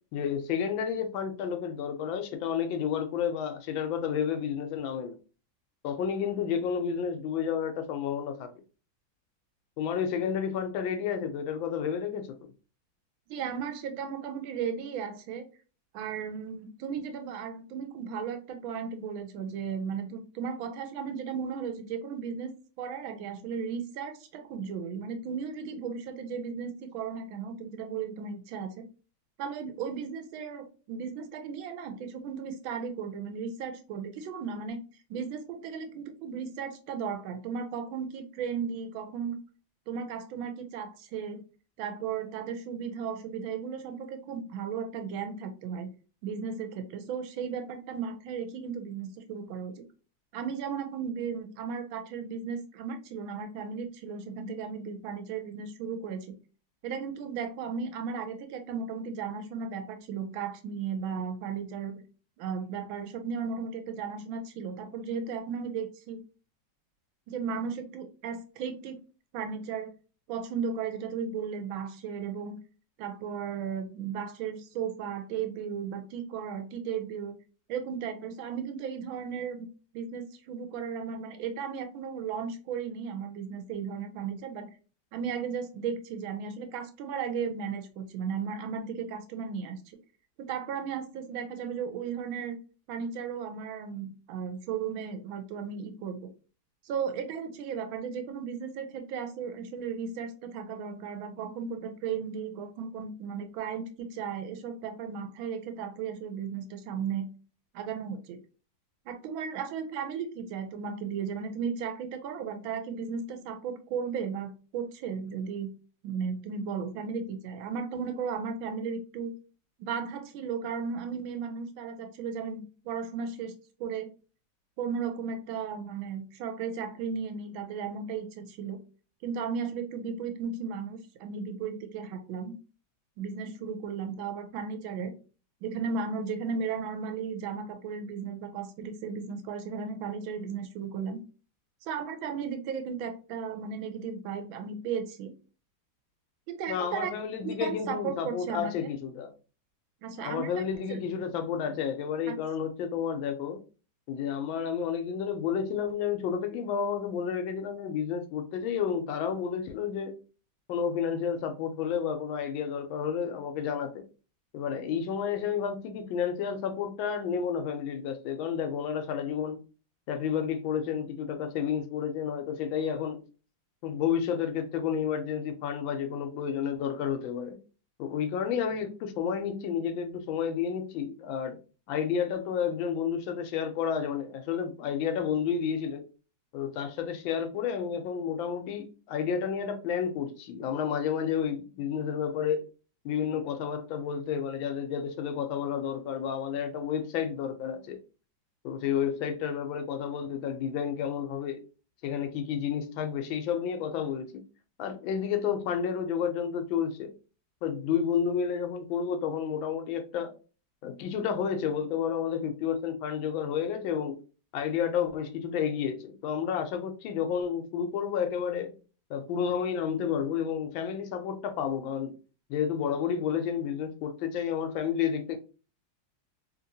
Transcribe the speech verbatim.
যে সেকেন্ডারি যে ফান্ডটা লোকের দরকার হয় সেটা অনেকে জোগাড় করে বা সেটার কথা ভেবে বিজনেসের নামে না, তখনই কিন্তু যে কোনো বিজনেস ডুবে যাওয়ার একটা সম্ভাবনা থাকে। তোমার ওই সেকেন্ডারি ফান্ডটা রেডি আছে তো, এটার কথা ভেবে রেখেছো তো? জি, আমার সেটা মোটামুটি রেডি আছে। আর উম, তুমি যেটা বা- আর তুমি খুব ভালো একটা পয়েন্ট বলেছো যে মানে তু- তোমার কথা আসলে আমার যেটা মনে হলো যে যে কোনো বিজনেস করার আগে আসলে রিসার্চটা খুব জরুরি। মানে তুমিও যদি ভবিষ্যতে যে বিজনেসই করো না কেন, তুমি যেটা বলে তোমার ইচ্ছা আছে, তাহলে ওই ওই বিজনেসের বিজনেসটাকে নিয়ে না কিছুক্ষণ তুমি স্টাডি করবে, মানে রিসার্চ করবে। কিছুক্ষণ না, মানে বিজনেস করতে গেলে কিন্তু খুব রিসার্চটা দরকার। তোমার কখন কি ট্রেন্ডি, কখন তোমার কাস্টমার কি চাচ্ছে, তারপর তাদের সুবিধা অসুবিধা এগুলো সম্পর্কে খুব ভালো একটা জ্ঞান থাকতে হয় বিজনেসের ক্ষেত্রে। সো সেই ব্যাপারটা মাথায় রেখে কিন্তু বিজনেসটা শুরু করা উচিত। আমি যেমন এখন বি- আমার কাঠের বিজনেস আমার ছিল না, আমার ফ্যামিলির ছিল, সেখান থেকে আমি ফার্নিচারের বিজনেস শুরু করেছি। এটা কিন্তু দেখো, আমি আমার আগে থেকে একটা মোটামুটি জানাশোনা ব্যাপার ছিল কাঠ নিয়ে বা ফার্নিচার ব্যাপার সব নিয়ে, আমার মোটামুটি একটা জানাশোনা ছিল। তারপর যেহেতু এখন আমি দেখছি যে মানুষ একটু অ্যাস্থেটিক ফার্নিচার পছন্দ করে, যেটা তুমি বললে বাঁশের, এবং তারপর বাঁশের সোফা টেবিল বা টি টি টেবিল এরকম টাইপের। So আমি কিন্তু এই ধরনের বিজনেস শুরু করার আমার মানে এটা আমি এখনো লঞ্চ করিনি আমার বিজনেসে এই ধরনের ফার্নিচার, বাট আমি আগে জাস্ট দেখছি যে আমি আসলে কাস্টমার আগে ম্যানেজ করছি, মানে আমার আমার দিকে কাস্টমার নিয়ে আসছি। তো তারপর আমি আস্তে আস্তে দেখা যাবে যে ওই ধরনের ফার্নিচারও আমার শোরুমে হয়তো আমি ই করব। সো এটাই হচ্ছে গিয়ে ব্যাপার যে যে কোনো বিজনেসের ক্ষেত্রে আসলে আসলে রিসার্চটা থাকা দরকার, বা কখন কোনটা ট্রেন্ডি, কখন কোন মানে ক্লায়েন্ট কি চায়, এসব ব্যাপার মাথায় রেখে তারপরে আসলে বিজনেসটা সামনে আগানো উচিত। আর তোমার আসলে ফ্যামিলি কি চায় তোমাকে দিয়ে, যে মানে তুমি চাকরিটা করো বা তারা কি বিজনেসটা সাপোর্ট করবে বা করছে, যদি মানে তুমি বলো ফ্যামিলি কি চায়। আমার তো মনে করো আমার ফ্যামিলির একটু বাধা ছিল, কারণ আমি মেয়ে মানুষ, তারা চাচ্ছিল যে আমি পড়াশোনা শেষ করে কোনো রকম একটা মানে সরকারি চাকরি নিয়ে নিই, তাদের এমনটা ইচ্ছা ছিল। কিন্তু আমি আসলে একটু বিপরীতমুখী মানুষ, আমি বিপরীত দিকে হাঁটলাম, বিজনেস শুরু করলাম, তাও আবার ফার্নিচারের। যেখানে মানুষ যেখানে মেয়েরা নর্মালি জামা কাপড়ের বিজনেস বা কসমেটিক্স এর বিজনেস করে, সেখানে আমি ফার্নিচারের বিজনেস শুরু করলাম। তো আমার ফ্যামিলির দিক থেকে কিন্তু একটা মানে নেগেটিভ ভাইব আমি পেয়েছি, কিন্তু না, এখন আমার তারা ফ্যামিলির দিকে কম কিন্তু সাপোর্ট সাপোর্ট করছে আছে আমাকে। কিছুটা। আচ্ছা, আমার আমার ফ্যামিলির ফ্যামিলি। দিকে কিছুটা সাপোর্ট আছে একেবারেই, কারণ আচ্ছা। হচ্ছে তোমার দেখো, যে আমার আমি অনেকদিন ধরে বলেছিলাম যে আমি ছোট থেকেই বাবা মাকে বলে রেখেছিলাম যে বিজনেস করতে চাই, এবং তারাও বলেছিল যে কোনো ফিনান্সিয়াল সাপোর্ট হলে বা কোনো আইডিয়া দরকার হলে আমাকে জানাতে। এবার এই সময় এসে আমি ভাবছি কি ফিনান্সিয়াল সাপোর্টটা নেবো না ফ্যামিলির কাছ থেকে, কারণ দেখো ওনারা সারা জীবন চাকরি বাকরি করেছেন, কিছু টাকা সেভিংস করেছেন, হয়তো সেটাই এখন ভবিষ্যতের ক্ষেত্রে কোনো ইমার্জেন্সি ফান্ড বা যে কোনো প্রয়োজনের দরকার হতে পারে। তো ওই কারণেই আমি একটু সময় নিচ্ছি, নিজেকে একটু সময় দিয়ে নিচ্ছি। আর আইডিয়াটা তো একজন বন্ধুর সাথে শেয়ার করা আছে, মানে আসলে আইডিয়াটা বন্ধুই দিয়েছিলেন। তো তার সাথে শেয়ার করে আমি এখন মোটামুটি আইডিয়াটা নিয়ে একটা প্ল্যান করছি। আমরা মাঝে মাঝে ওই বিজনেসের ব্যাপারে বিভিন্ন কথাবার্তা বলতে, মানে যাদের যাদের সাথে কথা বলা দরকার, বা আমাদের একটা ওয়েবসাইট দরকার আছে, তো সেই ওয়েবসাইটটার ব্যাপারে কথা বলতে, তার ডিজাইন কেমন হবে, সেখানে কি কি জিনিস থাকবে, সেই সব নিয়ে কথা বলেছি। আর এদিকে তো ফান্ডেরও জোগাড় যন্ত্র চলছে। তো দুই বন্ধু মিলে যখন করব তখন মোটামুটি একটা আহ, কিছুটা হয়েছে বলতে পারো, আমাদের ফিফটি পার্সেন্ট ফান্ড জোগাড় হয়ে গেছে, এবং আইডিয়াটাও বেশ কিছুটা এগিয়েছে। তো আমরা আশা করছি যখন শুরু করব একেবারে আহ, পুরোদমেই নামতে পারবো এবং ফ্যামিলি সাপোর্টটা পাবো, কারণ যেহেতু বরাবরই বলেছেন বিজনেস করতে চাই, আমার ফ্যামিলি এদিক থেকে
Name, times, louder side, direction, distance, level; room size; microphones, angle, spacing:
voice 1, 0.1-5.1 5.8-8.5 9.8-12.5 146.7-149.3 150.2-153.6 154.1-160.2 160.7-164.0 164.5-169.6 170.1-173.2 173.8-177.6 178.0-181.6 181.9-186.1 186.5-192.7 193.0-198.0 198.6-201.6 202.0-204.3 204.8-207.1 207.6-210.3 210.8-214.2 214.5-218.7 219.1-222.1 222.5-225.4, left 7 dB, 80° left, 1.4 m, -31 dB
voice 2, 13.3-15.5 15.9-22.5 22.8-28.9 29.4-34.8 35.1-39.4 39.9-41.4 41.8-45.9 46.2-49.7 50.3-56.4 56.8-62.0 62.4-66.2 67.3-69.0 69.3-69.9 70.3-72.6 73.0-77.3 77.7-79.7 79.9-84.7 85.1-90.0 90.4-92.6 92.9-96.3 96.8-107.3 107.7-108.4 109.1-115.7 116.0-119.3 119.8-123.5 123.8-124.1 124.8-128.8 129.2-132.5 133.2-135.1 135.6-141.2 141.8-145.3 146.5-147.1 147.4-148.8 150.0-150.6 150.9-151.1 152.3-152.4, right 6 dB, 90° right, 1.4 m, -35 dB
3.2 x 2.8 x 2.6 m
omnidirectional pair, 2.1 m